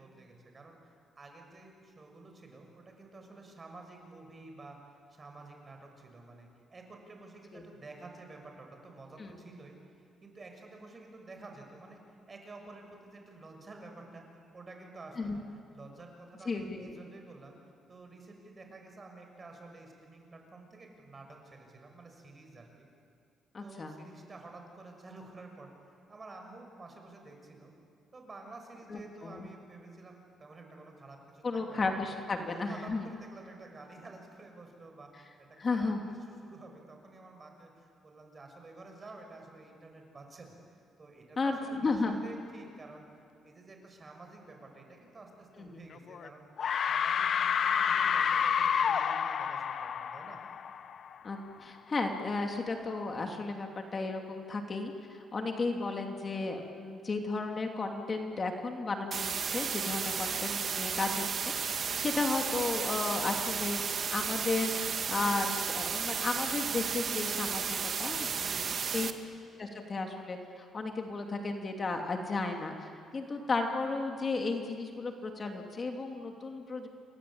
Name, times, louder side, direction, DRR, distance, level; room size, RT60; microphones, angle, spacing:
voice 1, 0.0-4.8 5.1-15.4 15.7-17.6 17.9-22.9 23.6-27.7 28.1-31.9 32.5-36.2 36.4-40.6 41.0-43.0 43.4-46.5 46.8-50.4 68.0-69.0, right 3 dB, 30° right, 3 dB, 6.5 m, -51 dB
voice 2, 16.4-16.9 23.5-24.0 28.9-29.5 31.4-33.1 35.6-36.0 41.4-42.2 45.6-45.8 51.2-61.4 62.0-67.6 68.0-69.1 69.6-76.9, left 3 dB, 35° left, 3 dB, 2.8 m, -34 dB
sound 1, 45.9-46.3 46.6-51.2, left 7 dB, 55° left, 0.9 m, -29 dB
sound 2, 59.1-69.1, right 6 dB, 50° right, 1.7 m, -33 dB
28.5 x 22.5 x 8.8 m, 2.5 s
cardioid pair, 90°, 0 cm